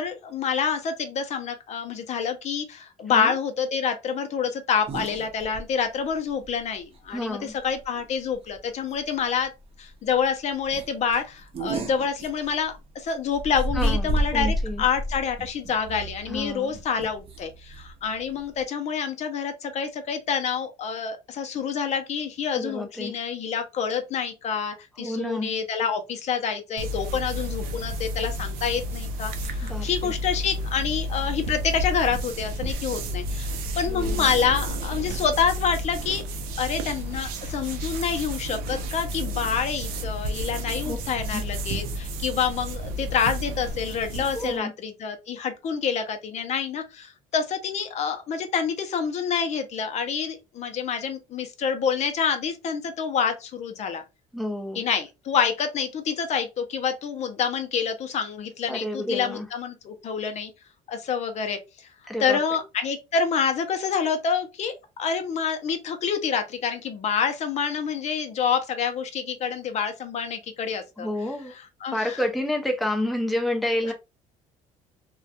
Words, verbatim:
तर मला असंच एकदा सामना अ, म्हणजे झालं, की बाळ हां. होतं ते रात्रभर थोडंसं ताप आलेला त्याला आणि ते रात्रभर झोपलं नाही आणि मग ते हां. सकाळी पहाटे झोपलं. त्याच्यामुळे ते मला जवळ असल्यामुळे ते बाळ अ, जवळ असल्यामुळे मला असं झोप लागून गेली, तर हां, मला डायरेक्ट तुमची. आठ साडे आठ अशी जाग आली आणि मी रोज हां. सहा ला उठते आणि मग त्याच्यामुळे आमच्या घरात सकाळी-सकाळी तणाव अ, असा सुरू झाला, की ही अरे अजून उठली बापरे! नाही, हिला कळत नाही का? ती हो ना. सून आहे, त्याला ऑफिसला जायचंय, तो पण अजून झोपूनच आहे, त्याला सांगता येत नाही का? ही बापरे! गोष्ट अशी आणि अ, ही प्रत्येकाच्या घरात होते, असं नाही की होत नाही. पण मग मला अ, म्हणजे स्वतःच वाटलं, की अरे त्यांना समजून नाही घेऊ शकत का, की बाळ आहे हिचं, हिला नाही हो. उठता येणार लगेच किंवा मग ते त्रास देत असेल, रडलं असेल हो. रात्रीचं, ती हटकून केलं का तिने? नाही ना. तसं तिने अ, म्हणजे त्यांनी ते समजून नाही घेतलं आणि म्हणजे माझे मिस्टर बोलण्याच्या आधीच त्यांचा तो वाद सुरू झाला, की हो. "नाही, तू ऐकत नाही, तू तिचंच ऐकतो किंवा तू मुद्दामन केलं, तू सांगितलं नाही, अरे तू तिला देवा! मुद्दामूनच उठवलं नाही." असं वगैरे. अरे तर अ, बापरे! आणि एकतर माझं कसं झालं होतं, की अरे मा मी थकली होती रात्री कारण की बाळ सांभाळणं म्हणजे जॉब सगळ्या गोष्टी एकीकडे आणि ते बाळ सांभाळणं एकीकडे असतं. हो. अ फार कठीण आहे ते काम म्हणजे म्हणता येईल ना.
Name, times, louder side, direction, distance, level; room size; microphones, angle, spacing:
voice 1, 0.0-9.5 9.8-36.2 36.6-54.0 54.8-60.5 60.9-61.9 62.2-71.1 71.8-72.2 73.9-74.0, left 6 dB, 50° left, 0.5 m, -27 dB
sound 1, 4.9-5.6 6.0-6.1 6.4-6.5 7.7-8.0 8.3-8.6 9.0-9.1 9.4-9.5 9.9-10.1 10.7-12.9 13.3-18.6, right 1 dB, 40° right, 0.6 m, -30 dB
voice 2, 7.1-7.5 13.7-14.8 16.3-16.8 22.5-23.1 25.0-25.5 29.6-30.1 33.9-34.3 40.8-41.0 41.3-41.4 44.3-44.7 54.3-54.8 58.7-59.5 62.1-62.4 71.0-71.5 71.9-73.9, left 1 dB, ahead, 0.5 m, -29 dB
sound 2, 26.8-44.6, equal, 80° right, 0.5 m, -31 dB
2.3 x 2.1 x 2.7 m
cardioid pair, 100°, 15 cm